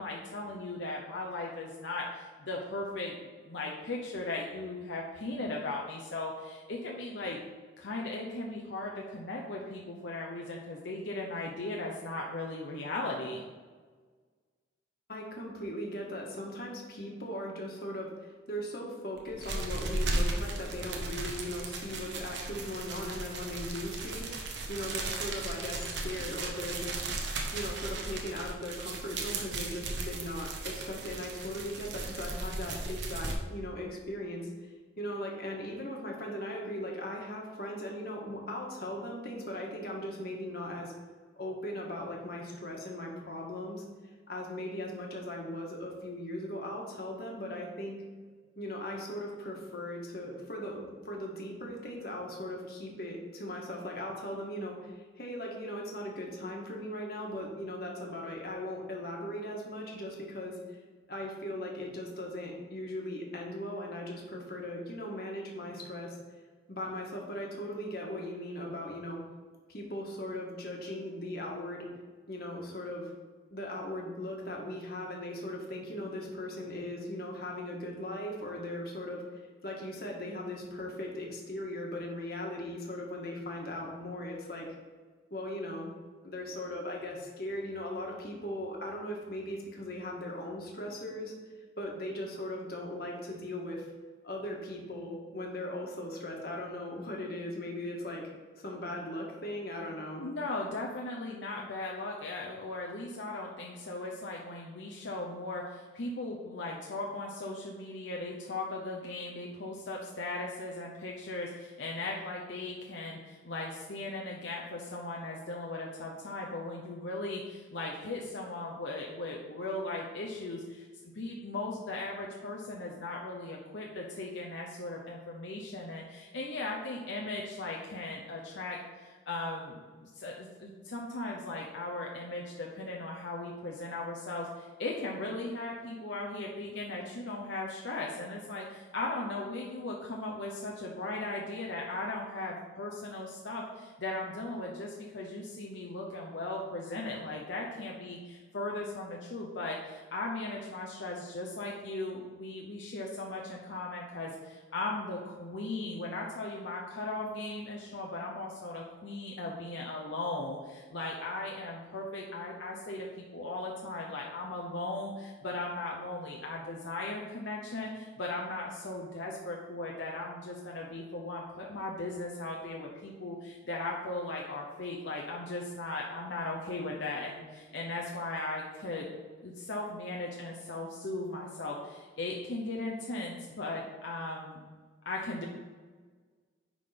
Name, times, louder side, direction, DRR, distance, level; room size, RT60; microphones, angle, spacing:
voice 1, 0.0-7.4 7.8-13.4 100.2-120.9 121.1-179.1 179.4-184.6 185.1-185.5, left 2 dB, 80° left, -2 dB, 0.9 m, -38 dB
voice 2, 15.1-24.3 24.7-27.0 27.5-40.9 41.4-43.8 44.3-48.0 48.6-60.6 61.1-66.2 66.7-69.2 69.7-71.9 72.3-73.1 73.5-79.2 79.6-84.7 85.3-85.9 86.2-91.3 91.8-93.8 94.2-98.3 98.6-100.2, left 1 dB, 55° left, -1 dB, 1.6 m, -39 dB
sound 1, 19.2-33.4, right 2 dB, 70° right, 1.1 m, -36 dB
9.8 x 3.9 x 5.1 m, 1.5 s
head